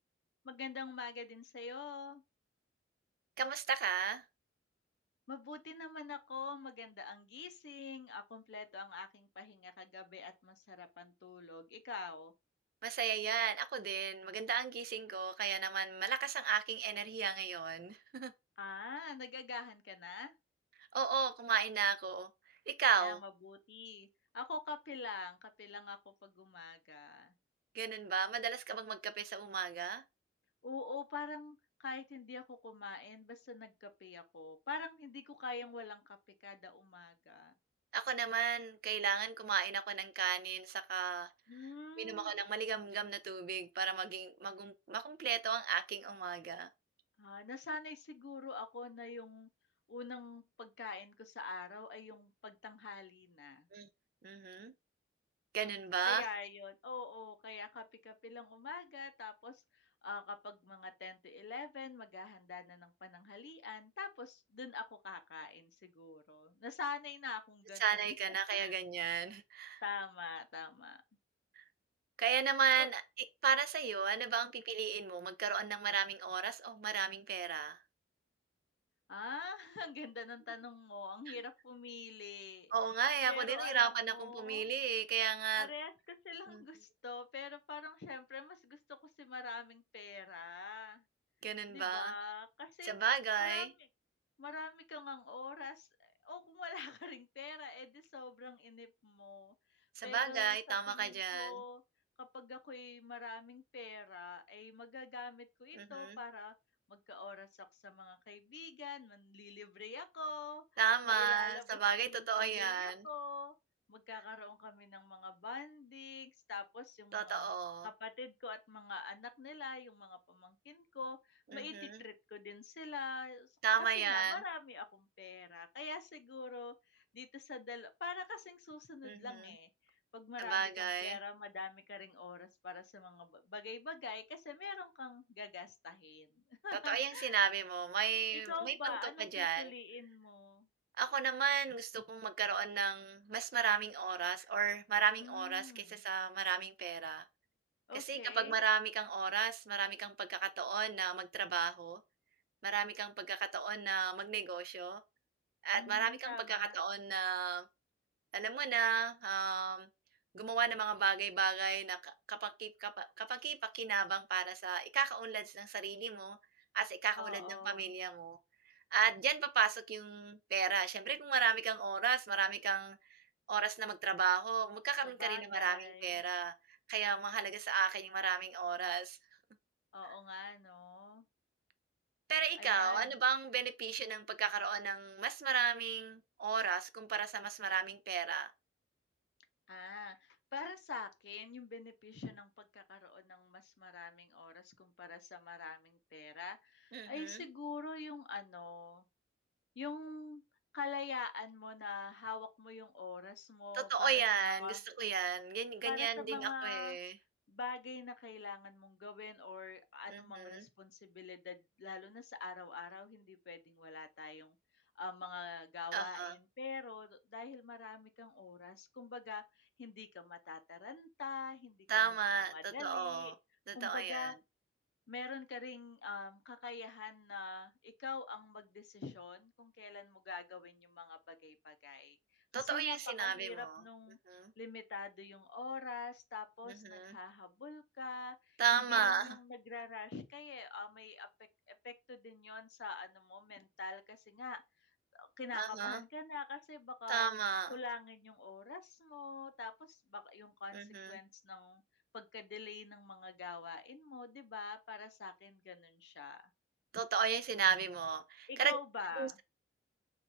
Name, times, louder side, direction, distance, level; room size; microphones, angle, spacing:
voice 1, 0.4-2.2 5.3-12.3 18.6-20.4 22.9-24.1 24.3-27.3 30.6-36.0 36.4-37.5 41.5-42.3 47.2-49.5 49.9-53.7 56.0-59.6 60.0-68.0 68.6-68.8 69.8-71.0 72.7-72.9 79.1-82.7 83.3-84.7 85.6-91.0 91.7-93.0 93.4-93.7 94.4-99.5 100.0-101.8 102.2-106.5 106.9-107.5 107.8-110.6 111.1-113.5 113.9-117.5 117.8-123.5 123.9-129.7 130.1-137.4 138.3-140.7 145.2-146.0 147.9-148.6 155.7-156.8 167.2-167.9 175.0-176.2 179.9-181.3 182.6-183.2 189.7-199.0 199.8-200.4 200.7-204.8 205.8-207.0 207.5-214.6 215.0-221.9 222.3-223.4 223.7-224.3 225.1-232.2 232.5-234.2 234.6-241.3 241.7-244.6 245.1-247.3 247.7-251.8 252.1-256.4 258.5-259.4, left 4 dB, 65° left, 0.5 m, -45 dB
voice 2, 3.4-4.2 12.8-18.3 20.9-22.3 22.7-23.2 27.8-30.0 37.9-41.3 42.0-46.7 53.7-53.9 54.2-54.7 55.5-56.2 67.8-69.8 71.6-71.7 72.2-73.0 73.4-77.8 81.3-81.4 82.7-85.7 86.5-86.6 91.4-92.1 92.8-93.7 100.0-101.6 105.8-106.2 110.8-113.1 117.1-117.9 121.5-122.0 123.6-124.3 129.0-129.2 130.4-131.2 136.9-139.7 141.0-147.2 147.9-152.0 152.6-155.0 155.6-157.6 158.3-159.9 160.3-166.4 166.7-168.4 168.9-173.0 173.5-176.5 176.9-179.2 182.3-188.5 196.9-197.4 203.7-207.1 210.1-210.6 215.9-216.3 221.9-223.3 223.7-224.3 232.5-233.8 234.3-234.5 236.9-237.2 238.6-239.4 245.5-246.0 247.1-247.7 250.7-251.1 256.9-258.8 259.2-259.4, right 7 dB, 55° right, 0.4 m, -34 dB
3.0 x 2.3 x 4.0 m
head